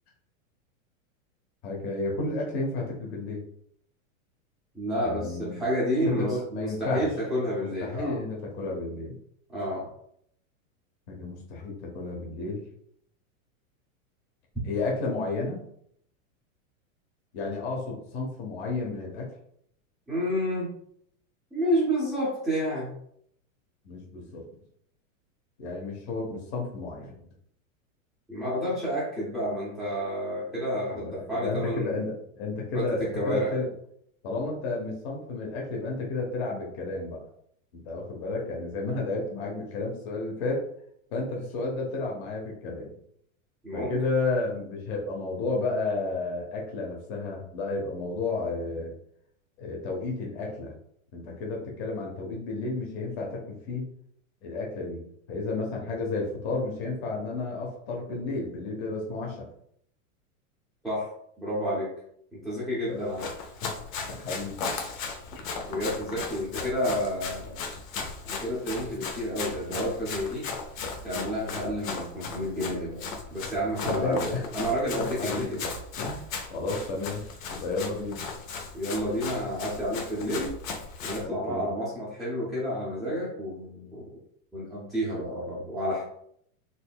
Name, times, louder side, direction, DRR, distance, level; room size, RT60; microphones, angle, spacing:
voice 1, 1.6-3.4 5.0-5.6 6.0-7.1 7.6-9.1 11.1-12.6 14.6-15.6 17.3-19.3 23.8-24.4 25.6-27.1 30.9-33.7 34.2-37.2 37.8-40.6 41.1-43.0 43.7-48.9 49.6-50.7 51.1-53.8 54.4-59.5 62.9-63.0 63.6-63.7 64.1-64.7 73.8-74.4 75.2-75.5 76.0-77.2 77.5-78.2 81.2-81.7, left 3 dB, 50° left, -1 dB, 1.1 m, -32 dB
voice 2, 4.7-8.2 9.5-9.9 20.1-20.7 21.5-22.9 28.3-32.1 32.7-32.8 33.1-33.5 43.6-43.9 60.8-61.1 61.4-61.9 62.3-63.3 65.6-67.6 68.2-70.5 71.0-73.0 73.3-74.2 74.5-75.7 78.7-80.5 81.0-84.1 84.5-86.0, equal, ahead, -10 dB, 0.5 m, -30 dB
Run, 63.0-81.2, left 4 dB, 70° left, 1.0 m, -37 dB
4.2 x 3.3 x 2.2 m, 0.70 s
supercardioid pair, 155°, 41 cm